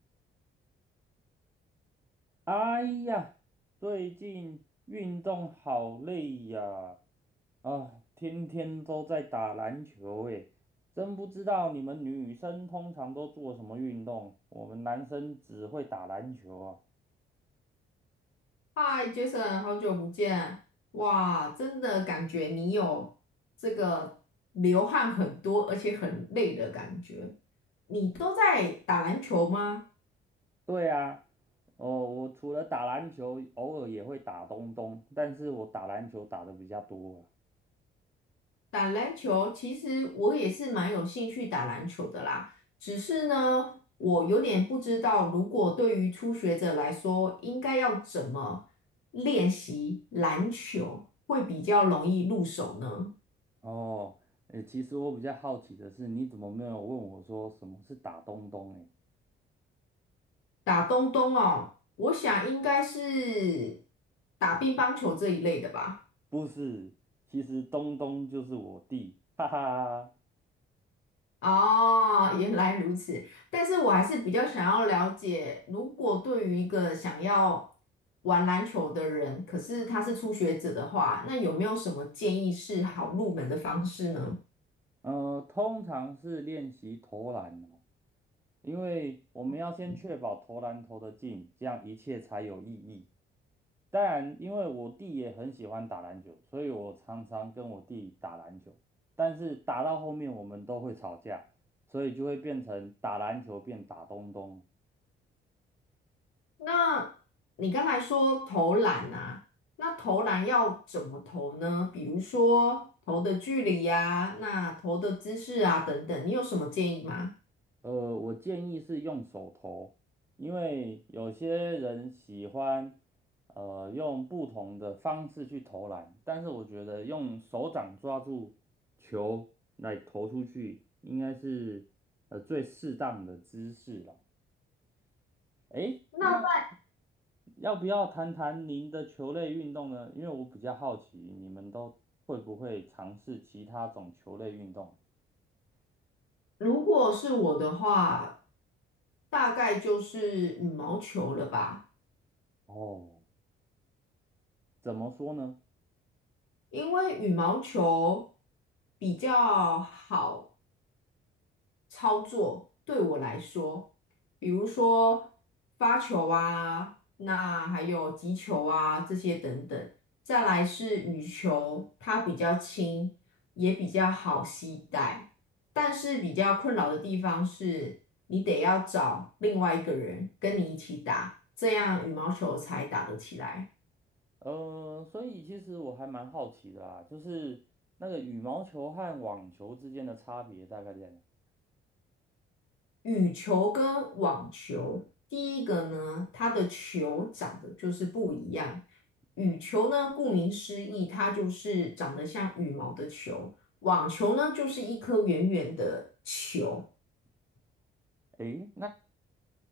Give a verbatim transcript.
哎呀，最近运动好累呀！啊，天天都在打篮球诶，真不知道你们女生通常都做什么运动，我们男生只会打篮球啊。嗨，Jason，好久不见！哇，真的感觉你有这个流汗很多，而且很累的感觉。你都在打篮球吗？对啊，哦，我除了打篮球，偶尔也会打东东，但是我打篮球打的比较多啊。打篮球，其实我也是蛮有兴趣打篮球的啦。只是呢，我有点不知道，如果对于初学者来说，应该要怎么练习篮球会比较容易入手呢？哦，诶，其实我比较好奇的是，你怎么没有问我说什么是打东东诶？打东东哦，我想应该是打乒乓球这一类的吧。不是，其实东东就是我弟，哈哈。哦，原来如此。但是我还是比较想要了解，如果对于一个想要玩篮球的人，可是他是初学者的话，那有没有什么建议是好入门的方式呢？呃，通常是练习投篮哦，因为我们要先确保投篮投得进，这样一切才有意义。当然，因为我弟也很喜欢打篮球，所以我常常跟我弟打篮球。但是打到后面我们都会吵架，所以就会变成打篮球变打东东。那你刚才说投篮啊，那投篮要怎么投呢？比如说投的距离呀、那投的姿势啊等等，你有什么建议吗？呃，我建议是用手投，因为有些人喜欢呃用不同的方式去投篮，但是我觉得用手掌抓住球来投出去，应该是呃最适当的姿势了。诶，那那要不要谈谈您的球类运动呢？因为我比较好奇，你们都会不会尝试其他种球类运动？如果是我的话，大概就是羽毛球了吧。哦，怎么说呢？因为羽毛球比较好操作，对我来说，比如说发球啊，那还有击球啊这些等等。再来是羽球，它比较轻，也比较好携带，但是比较困扰的地方是，你得要找另外一个人跟你一起打，这样羽毛球才打得起来。呃，所以其实我还蛮好奇的啊，就是那个羽毛球和网球之间的差别大概在哪？羽球跟网球，第一个呢，它的球长得就是不一样。羽球呢，顾名思义，它就是长得像羽毛的球；网球呢，就是一颗圆圆的球。诶，那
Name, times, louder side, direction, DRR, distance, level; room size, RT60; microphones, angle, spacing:
voice 1, 2.5-3.3 3.8-4.6 4.9-7.0 7.6-10.4 11.0-16.8 30.7-31.2 31.8-37.2 53.6-54.1 54.5-58.9 66.3-66.9 67.3-69.1 69.4-70.1 85.0-87.8 88.6-93.1 93.9-98.7 99.2-101.4 101.9-104.6 117.8-119.9 120.4-122.9 123.6-128.5 129.0-129.5 129.8-131.8 132.3-134.2 135.7-136.5 137.6-141.9 142.3-144.9 152.7-153.2 154.8-155.5 184.4-187.6 188.0-191.2 208.4-208.9, right 1 dB, 10° right, 5 dB, 0.3 m, -37 dB
voice 2, 18.8-20.6 20.9-23.1 23.6-24.1 24.5-27.3 27.9-29.8 38.7-42.5 42.8-43.7 44.0-48.6 49.1-51.0 51.3-53.1 60.7-61.7 62.0-63.8 64.4-66.0 71.4-77.7 78.2-84.4 106.6-107.1 107.6-109.4 109.8-117.3 136.1-136.6 146.6-148.3 149.3-151.8 156.7-158.2 159.0-160.5 161.9-163.8 164.4-165.3 165.8-166.9 167.2-169.9 170.3-173.1 173.6-175.2 175.8-177.9 178.3-181.3 181.6-183.7 193.0-195.0 195.3-198.8 199.4-203.5 203.8-206.8, left 2 dB, 80° left, 1 dB, 0.9 m, -29 dB
2.6 x 2.2 x 3.0 m, 0.31 s
cardioid pair, 90°, 20 cm